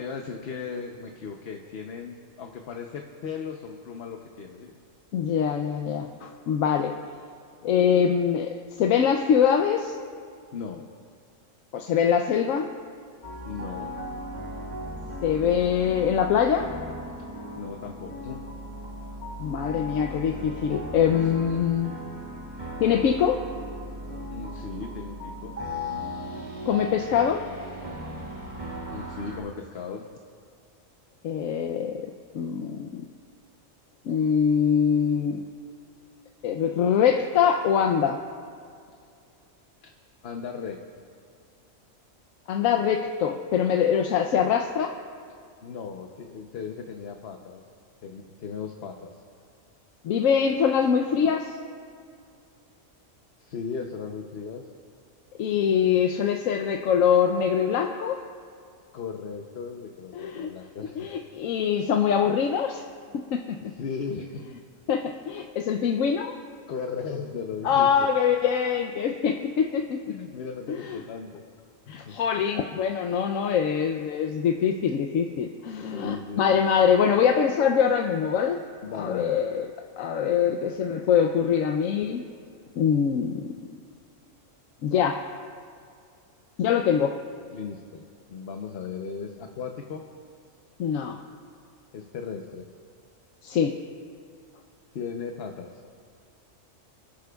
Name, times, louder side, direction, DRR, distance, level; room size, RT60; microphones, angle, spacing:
voice 1, 0.0-4.7 10.5-10.9 13.4-14.0 17.6-18.4 24.3-25.6 28.9-30.1 39.8-39.9 40.2-41.0 45.6-47.6 48.0-49.1 53.4-54.7 58.9-61.1 63.7-64.5 66.7-68.1 70.1-71.4 71.9-72.2 75.8-76.5 78.8-79.4 87.5-90.0 91.9-92.7 94.9-95.7, left 5 dB, 55° left, 3 dB, 0.9 m, -37 dB
voice 2, 5.1-6.9 7.6-10.0 11.7-12.7 15.2-16.7 19.4-21.9 22.8-23.4 26.7-27.4 31.2-32.1 32.3-33.1 34.1-35.4 36.4-38.2 42.5-44.9 50.0-51.5 55.4-58.2 60.1-60.6 61.0-62.8 63.3-63.6 64.9-66.4 67.6-70.2 70.7-71.0 71.9-78.6 79.0-79.7 80.0-82.2 82.8-83.5 84.8-85.2 86.6-87.2 90.8-91.2 93.4-93.8, left 7 dB, 85° left, 4 dB, 1.0 m, -23 dB
sound 1, 13.2-29.4, equal, 35° right, 2.1 m, -37 dB
28.5 x 10.5 x 2.3 m, 2.3 s
omnidirectional pair, 1.4 m